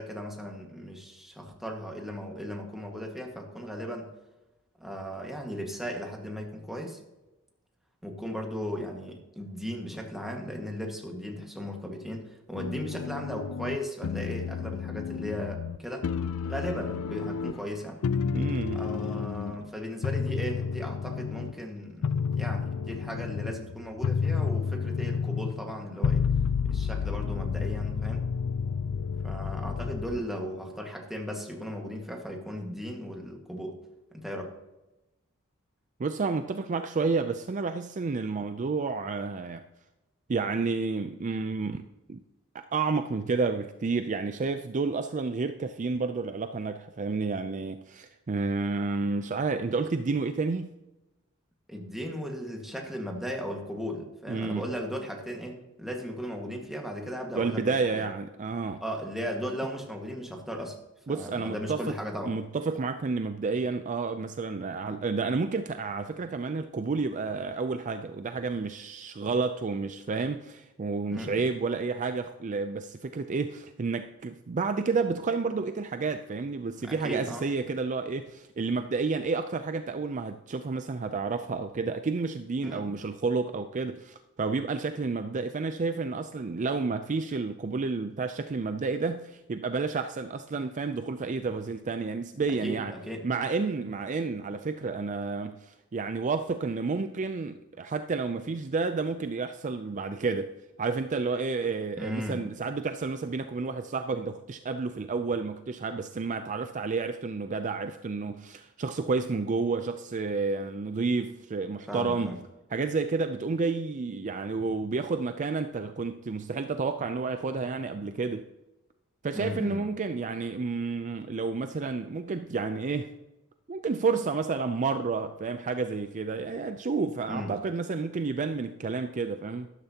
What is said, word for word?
كده مثلًا مش هاختارها إلا ما إلا ما أكون موجودة فيها، فهتكون غالبًا آآ يعني لبسها إلى حدٍ ما يكون كويس، وتكون برضه يعني الدين بشكل عام، لإن اللبس والدين تحسّهم مرتبطين. هو الدين بشكل عام لو كويس فهتلاقي أغلب الحاجات اللي هي كده غالبًا ب هتكون كويسة. إمم. آآ فبالنسبة لي دي إيه، دي أعتقد ممكن يعني دي الحاجة اللي لازم تكون موجودة فيها، وفكرة إيه القبول طبعًا اللي هو إيه، الشكل برضه مبدئيًا فاهم؟ فأعتقد دول لو هاختار حاجتين بس يكونوا موجودين فيها فهيكون الدين والقبول. أنت إيه رأيك؟ بص أنا متفق معاك شوية، بس أنا بحس إن الموضوع آه، يعني مم، أعمق من كده بكتير. يعني شايف دول أصلا غير كافيين برضو العلاقة الناجحة، فاهمني يعني. آم، مش عارف أنت قلت الدين وإيه تاني؟ الدين والشكل المبدئي أو القبول فاهم؟ أنا بقول لك دول حاجتين إيه لازم يكونوا موجودين فيها، بعد كده هبدأ أقول لك والبداية مثلا إيه. يعني آه اه اللي هي دول لو مش موجودين مش هختار اصلا، بص انا فده مش كل حاجه متفق طبعا. متفق معاك ان مبدئيا اه مثلا على- ده انا ممكن ك- على فكره كمان القبول يبقى اول حاجه، وده حاجه مش غلط ومش فاهم ومش مم. عيب ولا اي حاجه، ل- بس فكره ايه انك بعد كده بتقيم برضو بقيه الحاجات، فاهمني. بس في حاجه اكيد اساسيه اه. كده اللي هو ايه، اللي مبدئيا ايه اكتر حاجه انت اول ما هتشوفها مثلا هتعرفها او كده، اكيد مش الدين او مش مم. الخلق او كده. فبيبقى الشكل المبدئي. فانا شايف ان اصلا لو ما فيش القبول بتاع الشكل المبدئي ده يبقى بلاش احسن اصلا، فاهم، دخول في اي تفاصيل تانية نسبيا اكيد يعني. اكيد. مع ان مع ان على فكرة انا يعني واثق ان ممكن حتى لو ما فيش ده ده ممكن يحصل بعد كده. عارف انت اللي هو ايه إيه، مثلا امم. ساعات بتحصل مثلا بينك وبين واحد صاحبك انت ما كنتش قابله في الاول، ما كنتش عارف، بس لما اتعرفت عليه عرفت انه جدع، عرفت انه شخص كويس من جوه، شخص آه، نظيف فاهمك محترم. فاهمك. حاجات زي كده بتقوم جاي يعني، وبياخد مكانة انت كنت مستحيل تتوقع ان هو ياخدها يعني قبل كده. فشايف ان امم. ممكن يعني مم، لو مثلا ممكن يعني ايه، ممكن فرصة مثلا مرة، فاهم، حاجة زي كده يعني تشوف. امم. اعتقد مثلا ممكن يبان من الكلام كده، فاهم.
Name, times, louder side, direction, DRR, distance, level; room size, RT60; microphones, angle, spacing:
voice 1, 0.0-4.1 4.8-7.0 8.0-16.1 16.4-18.0 18.7-26.3 26.7-28.3 29.2-33.8 34.1-34.5 51.7-58.1 58.8-60.8 61.1-62.3 71.1-71.4 76.8-77.4 82.6-83.0 92.6-93.2 102.0-102.5 111.9-112.4 119.3-119.8 127.3-127.5, equal, ahead, 0 dB, 1.7 m, -36 dB
sound 1, 12.6-13.8 14.0-17.7 18.0-19.6 20.0-21.6 22.0-30.2, left 6 dB, 85° left, 0.4 m, -30 dB
voice 2, 18.3-18.8 36.0-39.6 40.3-42.2 42.5-50.7 54.3-54.7 57.4-58.8 61.1-62.0 62.3-92.9 93.2-100.5 100.8-112.3 112.7-118.4 119.2-123.1 123.7-129.7, right 4 dB, 35° right, 9 dB, 0.4 m, -30 dB
12.5 x 12.0 x 2.9 m, 0.99 s
head